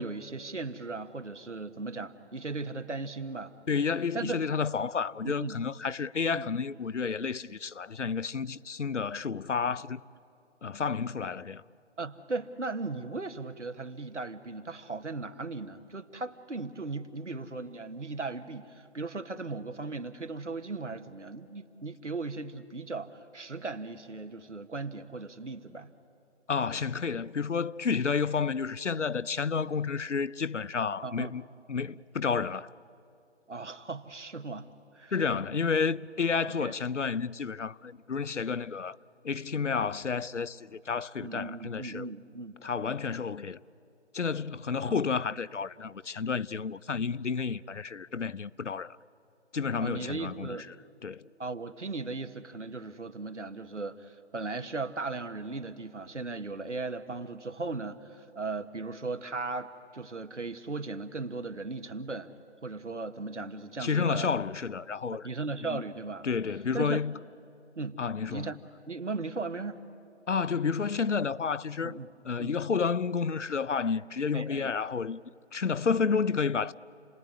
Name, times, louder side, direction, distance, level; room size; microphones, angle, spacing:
voice 1, 0.0-3.5 4.1-4.4 5.2-5.6 6.3-6.5 12.0-25.9 31.0-31.3 33.5-34.7 34.9-35.1 36.4-36.7 41.2-42.6 44.9-45.0 49.8-50.6 51.4-64.3 65.1-66.3 66.7-67.0 67.8-68.0 68.3-68.6 68.9-69.8 71.8-72.1 72.4-72.5 74.3-74.7, right 3 dB, 80° right, 1.5 m, -37 dB
voice 2, 3.7-10.0 10.6-11.6 26.5-31.4 31.7-32.7 35.1-39.0 39.2-42.1 42.6-43.6 44.1-49.0 49.5-50.6 51.0-51.2 63.8-65.3 65.7-65.8 66.2-67.1 68.0-68.5 70.3-72.0 72.2-75.2 75.5-76.7, left 5 dB, 80° left, 0.7 m, -30 dB
29.5 x 20.0 x 9.8 m
figure-of-eight pair, 145°, 35 cm